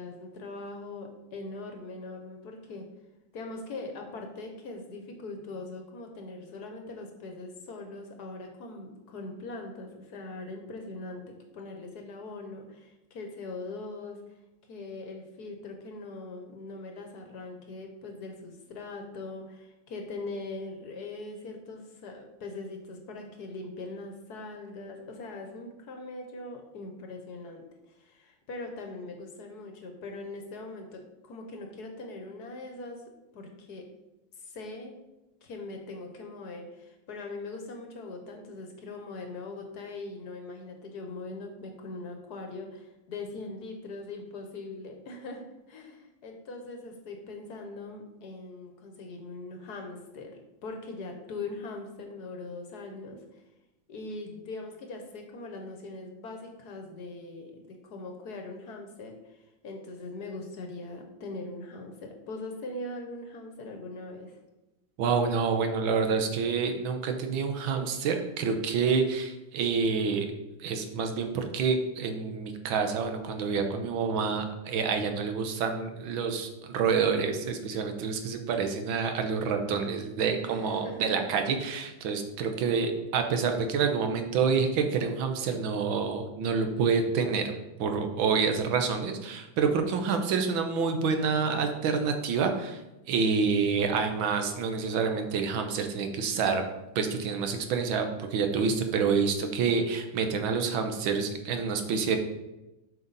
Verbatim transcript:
Es un trabajo enorme, enorme, porque digamos que aparte de que es dificultoso como tener solamente los peces solos, ahora con, con plantas, o sea, era impresionante que ponerles el abono, que el C O dos, que el filtro que no, no me las arranque pues del sustrato, que tener eh, ciertos ah, pececitos para que limpien las algas, o sea, es un camello impresionante. Pero también me gustan mucho, pero en este momento como que no quiero tener una de esas porque sé que me tengo que mover. Bueno, a mí me gusta mucho Bogotá, entonces quiero moverme a Bogotá y no, imagínate yo moviéndome con un acuario de cien litros, imposible. Entonces estoy pensando en conseguir un hámster, porque ya tuve un hámster, me duró dos años. Y digamos que ya sé como las nociones básicas de, de cómo cuidar un hámster, entonces me gustaría tener un hámster. ¿Vos has tenido algún hámster alguna vez? Wow, no, bueno, la verdad es que nunca he tenido un hámster. Creo que eh, es más bien porque en mi casa, bueno, cuando vivía con mi mamá, eh, a ella no le gustan los roedores, especialmente los que se parecen a, a los ratones de como de la calle. Entonces, creo que a pesar de que en algún momento dije que quería un hámster, no, no lo pude tener por obvias razones. Pero creo que un hámster es una muy buena alternativa. Y además, no necesariamente el hámster tiene que estar, pues tú tienes más experiencia porque ya tuviste, pero he visto que meten a los hámsters en una especie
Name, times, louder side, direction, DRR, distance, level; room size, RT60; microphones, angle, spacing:
voice 1, 0.0-2.9 3.3-11.2 11.5-14.2 14.7-33.0 33.3-33.8 34.4-34.9 35.4-53.4 53.9-64.4 80.4-81.2, left 2 dB, 60° left, 3 dB, 1.3 m, -41 dB
voice 2, 65.0-70.3 70.6-87.5 87.8-92.8 93.1-96.6 96.9-102.2, right 5 dB, 80° right, 6 dB, 1.6 m, -28 dB
7.6 x 5.4 x 4.0 m, 0.99 s
omnidirectional pair, 2.1 m